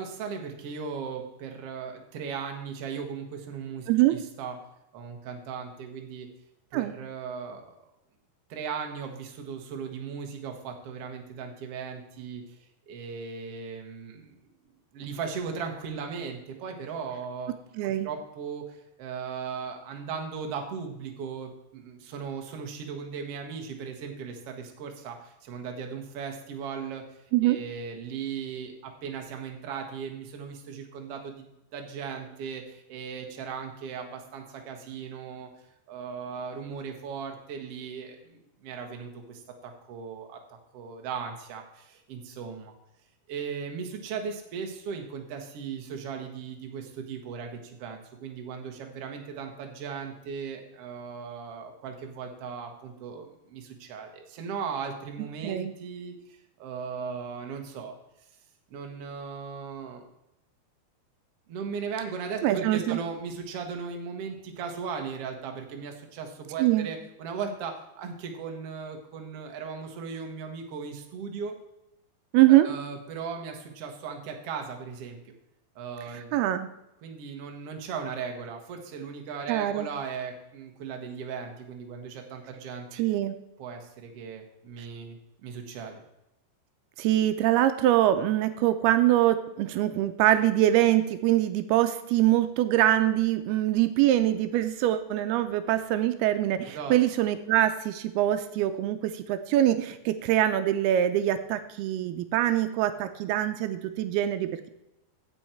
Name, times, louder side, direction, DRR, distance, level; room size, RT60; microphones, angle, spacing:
voice 1, 0.0-4.6 4.9-6.3 6.7-7.7 8.5-12.6 12.9-14.4 14.9-17.5 17.8-27.0 27.4-35.5 35.9-42.7 43.3-57.9 58.7-60.0 61.5-71.5 72.5-75.3 75.8-76.4 77.0-83.1 83.6-86.0 96.7-97.0, right 6 dB, 55° right, 3 dB, 1.8 m, -37 dB
voice 2, 17.8-18.1 27.3-27.6 55.4-55.7 62.4-63.0 66.6-66.9 72.3-72.7 76.3-76.7 79.5-79.9 83.0-83.3 87.0-104.7, right 13 dB, 85° right, 9 dB, 2.6 m, -24 dB
16.5 x 6.3 x 4.5 m, 0.87 s
omnidirectional pair, 4.6 m